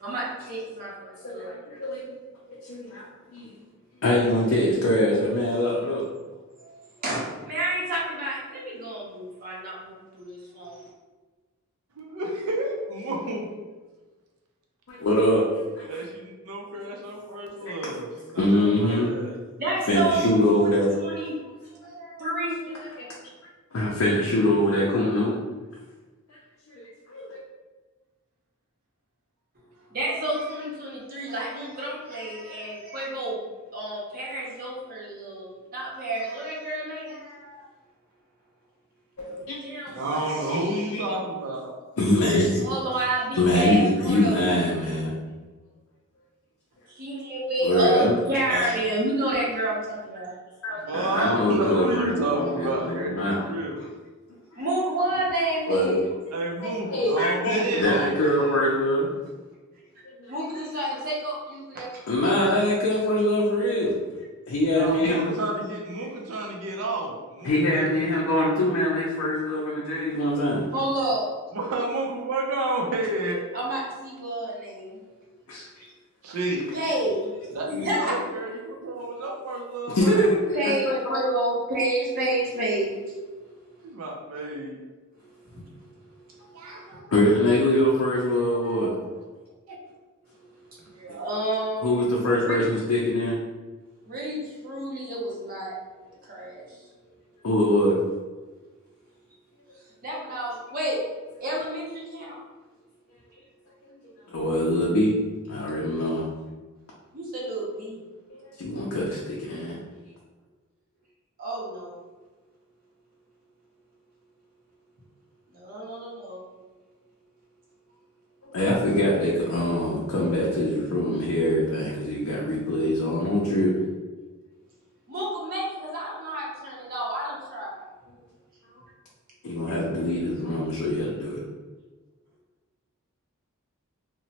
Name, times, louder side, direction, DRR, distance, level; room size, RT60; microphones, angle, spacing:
voice 1, 0.0-1.6 6.6-10.9 19.6-21.4 21.8-23.0 29.9-33.4 33.7-37.7 39.6-40.5 42.6-44.4 46.9-50.3 54.6-56.1 60.3-61.9 63.6-63.9 70.7-71.4 73.5-75.0 75.8-75.9 76.7-77.3 77.6-78.1 80.5-83.2 83.7-83.8 85.4-86.2 86.6-87.0 90.3-90.4 90.8-91.9 92.4-92.6 94.0-95.7 96.2-96.6 100.0-101.0 101.4-102.4 107.1-108.0 111.4-111.9 115.5-116.4 125.1-127.8, right 1 dB, 40° right, -5 dB, 0.7 m, -30 dB
voice 2, 1.2-2.1 2.6-3.1 3.3-3.5 4.0-6.1 14.9-15.5 15.7-16.0 18.4-19.1 19.9-21.3 23.0-23.1 23.7-25.4 26.7-27.4 39.2-39.6 40.5-40.6 40.9-41.0 42.0-42.7 43.3-45.1 47.6-48.2 48.5-48.7 50.6-53.4 55.7-56.0 56.6-59.1 60.2-60.3 62.1-63.9 64.5-65.3 67.4-70.7 75.5-75.7 79.9-81.2 87.1-88.9 91.8-93.4 97.4-98.0 104.3-105.1 105.5-106.3 108.3-109.8 118.5-123.7 129.4-131.4, left 1 dB, 65° left, -4 dB, 0.4 m, -24 dB
voice 3, 12.0-13.5 15.9-19.3 39.9-41.7 50.8-53.9 56.3-58.2 64.7-68.0 71.5-73.4 76.2-76.6 77.5-80.2 83.8-84.8 86.5-87.1 88.6-89.1 89.7-89.8 90.8-91.2, right 2 dB, 80° right, 1 dB, 0.5 m, -31 dB
2.9 x 2.1 x 2.8 m, 1.3 s
head